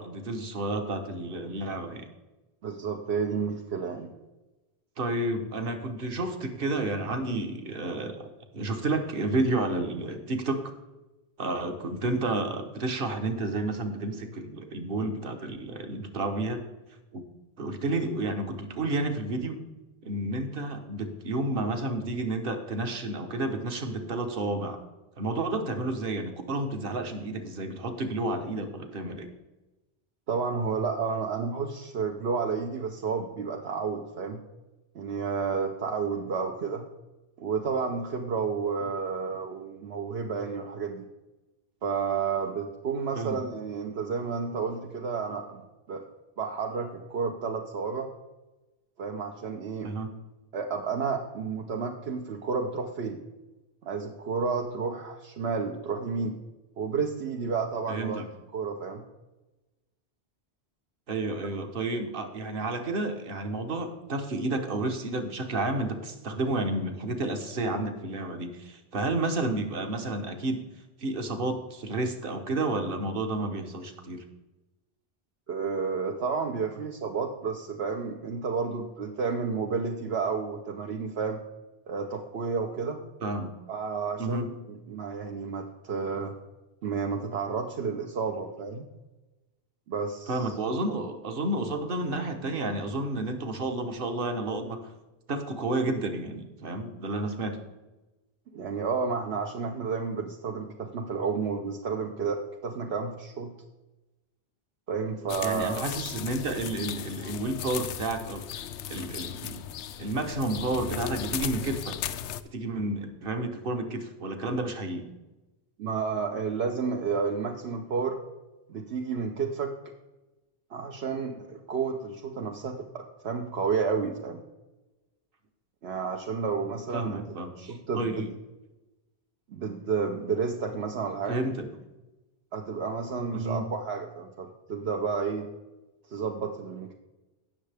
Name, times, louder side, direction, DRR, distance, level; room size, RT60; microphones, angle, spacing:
voice 1, 0.0-2.1 5.0-8.3 8.5-10.7 11.4-16.6 17.1-17.2 17.6-19.6 20.0-24.8 25.2-29.3 43.1-43.4 49.8-50.1 57.9-58.2 61.1-70.6 71.0-74.2 83.2-83.5 84.2-84.5 90.3-94.9 95.3-97.6 105.4-108.6 108.9-109.6 110.0-111.9 112.5-115.1 126.9-128.3 131.3-131.7 133.3-133.7, right 2 dB, 55° right, 6 dB, 1.3 m, -31 dB
voice 2, 2.6-4.1 30.3-34.4 34.9-36.8 37.4-41.1 41.8-46.1 46.4-48.1 49.0-49.9 50.5-53.2 53.8-56.3 56.8-58.2 58.5-59.0 75.5-81.4 81.9-83.0 83.7-86.3 86.8-88.8 89.9-90.5 98.5-103.5 104.9-105.9 115.8-118.2 118.7-119.7 120.7-124.4 125.8-128.4 129.5-131.4 132.5-135.5 136.1-136.9, right 5 dB, 75° right, 2 dB, 1.1 m, -31 dB
sound 1, 105.3-112.4, left 10 dB, 90° left, 0.9 m, -37 dB
17.5 x 6.5 x 3.4 m, 1.1 s
omnidirectional pair, 1.1 m